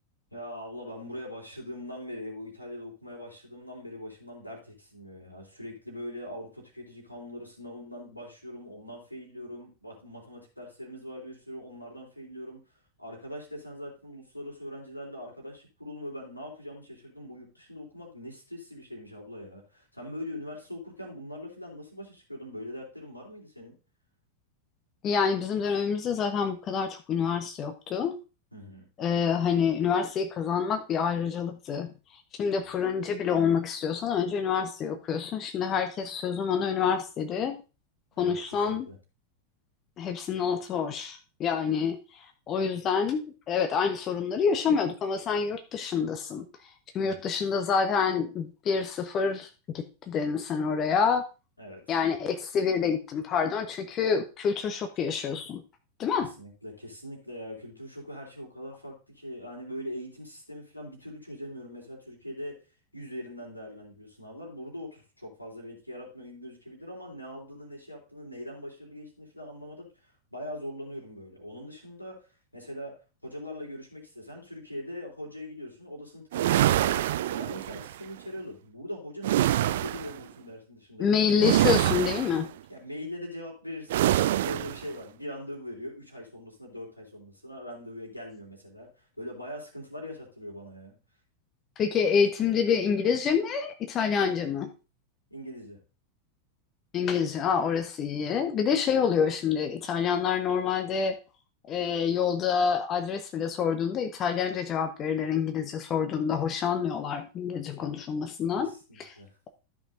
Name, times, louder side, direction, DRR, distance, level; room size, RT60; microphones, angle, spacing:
voice 1, 0.3-12.6 13.0-23.7 28.5-28.9 32.6-32.8 38.2-38.4 38.7-39.0 47.0-47.2 51.6-52.0 56.2-62.6 62.9-81.2 82.7-84.0 84.4-90.9 95.3-95.8 108.6-109.4, left 1 dB, 90° left, 0 dB, 3.5 m, -42 dB
voice 2, 25.0-28.2 29.0-31.9 32.4-37.6 38.2-38.9 40.0-46.5 46.9-51.3 51.9-55.6 56.0-56.3 81.0-82.5 91.8-94.7 96.9-101.2 101.7-109.1, left 6 dB, 30° left, 7 dB, 0.9 m, -27 dB
sound 1, 76.3-77.9 79.2-80.2 81.4-82.5 83.9-84.8, right 13 dB, 55° right, 0.4 m, -25 dB
13.0 x 5.4 x 3.8 m, 0.33 s
figure-of-eight pair, 90°, 0 cm